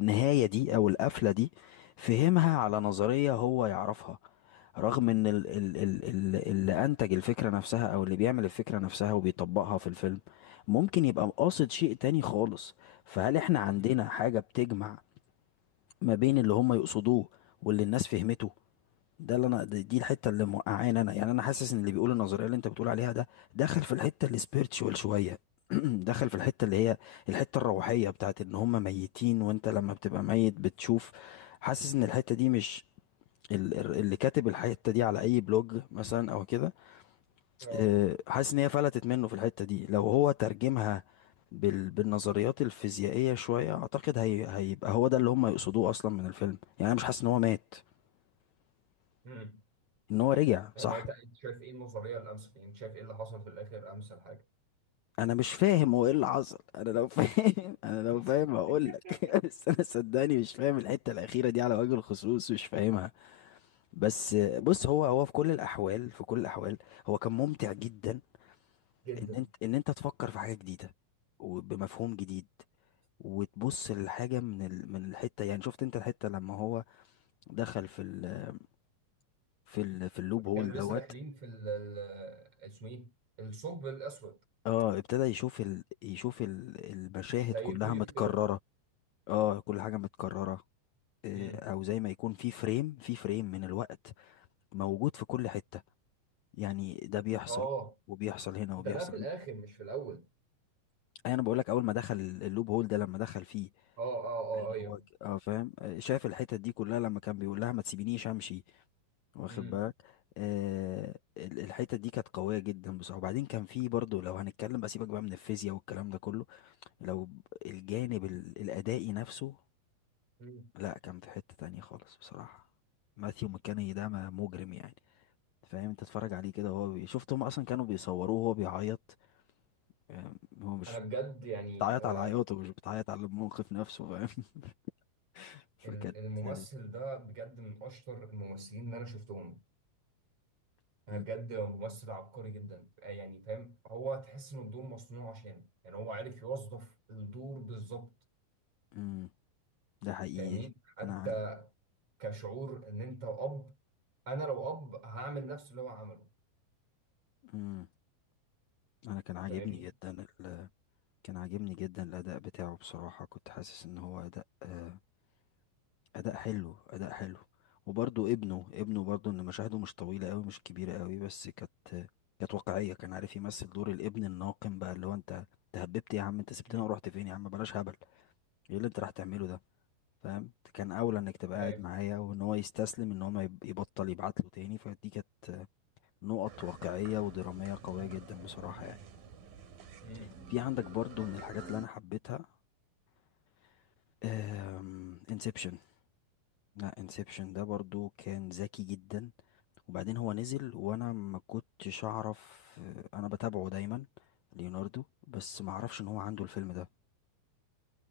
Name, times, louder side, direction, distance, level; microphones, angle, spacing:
voice 1, 0.0-4.2 4.4-15.0 16.0-18.5 19.2-25.4 25.7-32.8 33.5-37.1 37.7-47.8 50.1-51.1 55.2-68.6 69.3-70.9 71.4-72.4 73.2-77.1 77.5-78.6 79.7-81.0 84.7-88.6 89.3-90.6 91.2-94.5 94.7-95.8 96.6-97.7 98.2-99.1 101.2-103.7 104.9-108.8 109.4-109.9 110.4-116.8 117.0-119.6 120.8-122.6 123.2-124.9 125.7-129.0 130.1-131.0 131.8-134.7 135.4-136.1 136.4-136.6 141.1-141.2 148.9-149.3 150.0-150.6 151.0-151.3 157.5-157.9 159.0-160.7 161.2-165.0 166.1-167.4 167.9-172.1 172.4-175.5 175.7-178.0 178.7-179.6 180.2-185.7 186.2-189.0 190.5-192.5 194.2-195.8 196.8-199.3 199.9-204.1 204.6-206.9, left 15 dB, 90° left, 1.6 m, -32 dB
voice 2, 37.6-37.9 49.2-49.6 50.8-54.4 58.1-58.4 58.7-59.4 69.0-69.5 80.5-83.1 83.4-84.4 87.4-88.4 91.3-91.7 97.5-97.9 98.8-100.3 104.0-105.1 109.5-109.8 120.4-120.7 130.9-132.4 135.8-139.6 141.1-148.1 150.4-151.7 152.2-153.8 154.3-156.3 159.5-159.9 176.7-176.9 181.5-181.9 190.0-190.4, right 3 dB, 40° right, 5.9 m, -41 dB
sound 1, 186.4-191.9, right 5 dB, 80° right, 4.0 m, -49 dB
omnidirectional pair, 4.0 m